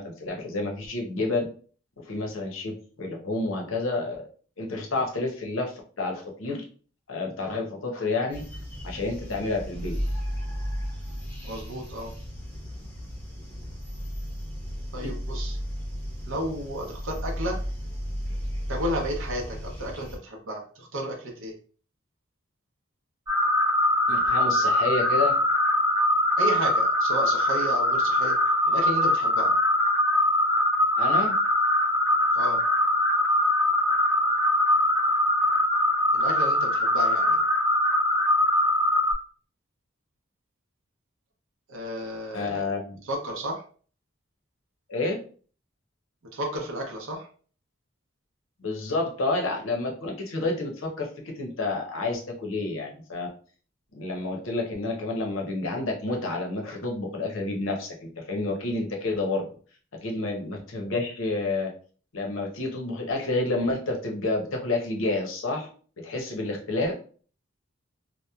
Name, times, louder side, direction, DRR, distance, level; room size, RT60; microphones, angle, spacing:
voice 1, 0.0-1.4 2.0-4.3 4.6-6.6 7.1-8.4 8.8-10.0 15.0-15.1 24.1-25.4 31.0-31.3 42.3-43.0 44.9-45.2 48.6-51.1 51.4-53.3 53.9-59.4 60.0-61.7 62.1-65.7 66.0-67.0, left 2 dB, 75° left, 1 dB, 0.7 m, -29 dB
sound 1, 8.3-20.2, equal, 10° left, 0.6 m, -34 dB
voice 2, 11.4-12.1 14.9-15.6 16.2-17.6 18.7-21.5 26.4-28.4 28.7-29.6 32.3-32.6 36.1-37.4 41.7-42.6 43.0-43.6 46.3-47.3, equal, 75° right, 0 dB, 0.6 m, -32 dB
sound 2, 23.3-39.1, left 1 dB, 15° right, 1.0 m, -22 dB
2.9 x 2.1 x 2.3 m, 0.42 s
head